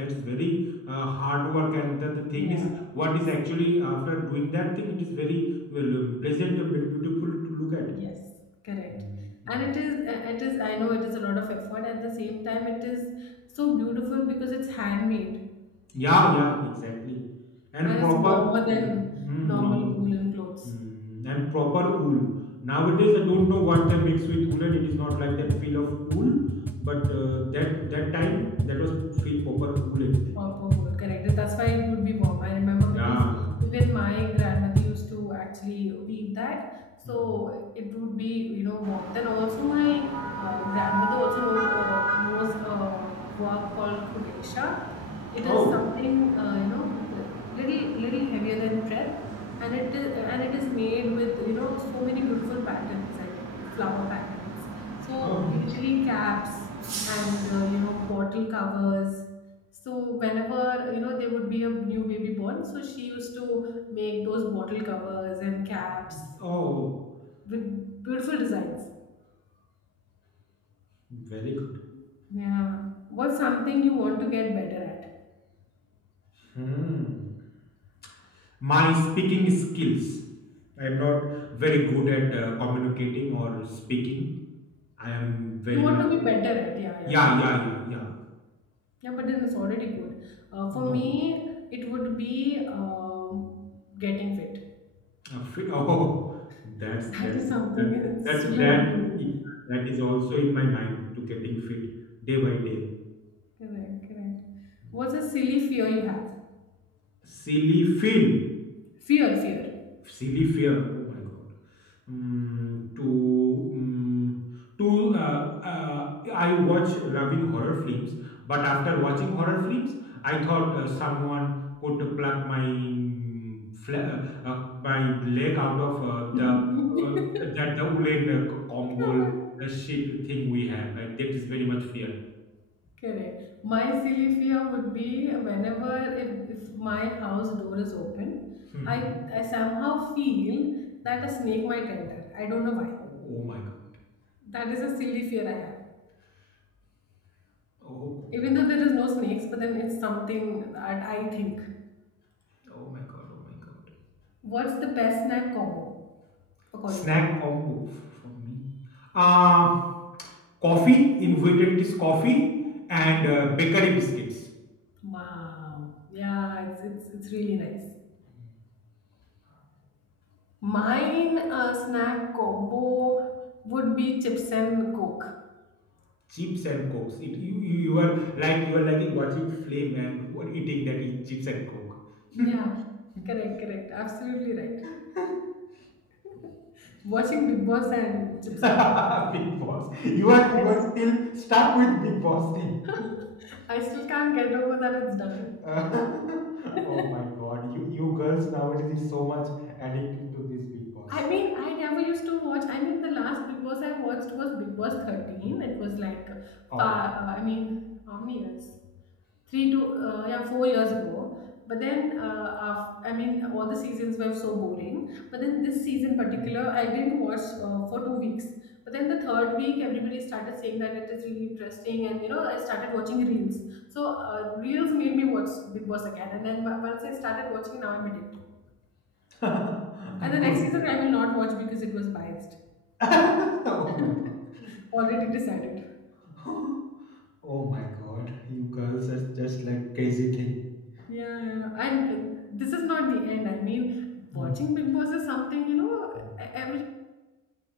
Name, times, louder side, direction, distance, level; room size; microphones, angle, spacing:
voice 1, 0.0-2.6 2.9-5.4 5.7-7.9 8.9-9.2 9.4-9.6 15.9-17.2 17.7-18.8 19.1-20.1 20.6-22.3 22.6-26.4 26.8-30.2 32.9-33.5 37.0-37.2 45.4-45.7 55.2-55.5 66.1-66.9 71.1-71.6 76.5-77.3 78.6-80.2 80.8-84.3 85.0-86.0 87.0-88.1 90.7-91.0 95.2-96.2 96.6-97.4 97.8-97.9 98.2-99.2 99.7-101.9 102.2-102.8 104.8-104.9 107.3-108.4 110.1-111.4 112.1-114.4 114.8-121.5 121.8-126.6 126.9-129.2 129.6-132.1 138.7-139.2 143.2-143.6 147.8-148.1 152.6-153.6 157.0-158.6 159.1-159.8 160.2-160.3 160.6-162.5 162.9-164.4 176.3-181.8 182.4-182.7 183.2-183.3 184.8-185.3 188.5-193.1 195.4-199.5 199.8-201.1 205.4-205.5 206.7-206.9 229.4-230.6 233.0-234.1 234.6-234.7 236.4-236.8 237.4-240.6 244.3-244.6, left 1 dB, 30° left, 1.8 m, -26 dB
voice 2, 2.3-2.8 7.9-8.2 8.6-9.0 9.5-15.4 17.9-20.7 25.4-25.7 30.4-33.3 33.6-36.8 37.1-44.9 45.3-49.3 49.6-54.5 55.1-56.6 57.0-59.3 59.9-66.2 67.4-68.8 71.9-72.0 72.3-75.1 85.7-87.4 89.0-93.6 93.9-94.6 97.1-99.0 103.6-104.5 104.9-106.3 109.1-109.8 126.3-127.5 129.0-129.4 133.0-138.5 138.8-143.0 144.4-145.8 148.3-151.7 154.4-156.0 156.7-157.2 161.3-161.4 163.1-163.4 165.0-167.8 170.6-173.4 173.6-175.4 182.3-182.8 183.3-184.8 186.2-188.8 190.5-190.7 192.8-195.5 196.6-197.2 201.1-208.7 209.5-218.4 218.9-228.3 230.2-232.5 234.0-234.3 234.7-235.9 241.1-246.8, left 5 dB, 55° left, 0.7 m, -28 dB
sound 1, 23.3-35.0, right 2 dB, 5° right, 0.4 m, -28 dB
sound 2, 38.8-58.1, right 2 dB, 60° right, 1.2 m, -34 dB
8.5 x 3.5 x 3.5 m
cardioid pair, 90°, 30 cm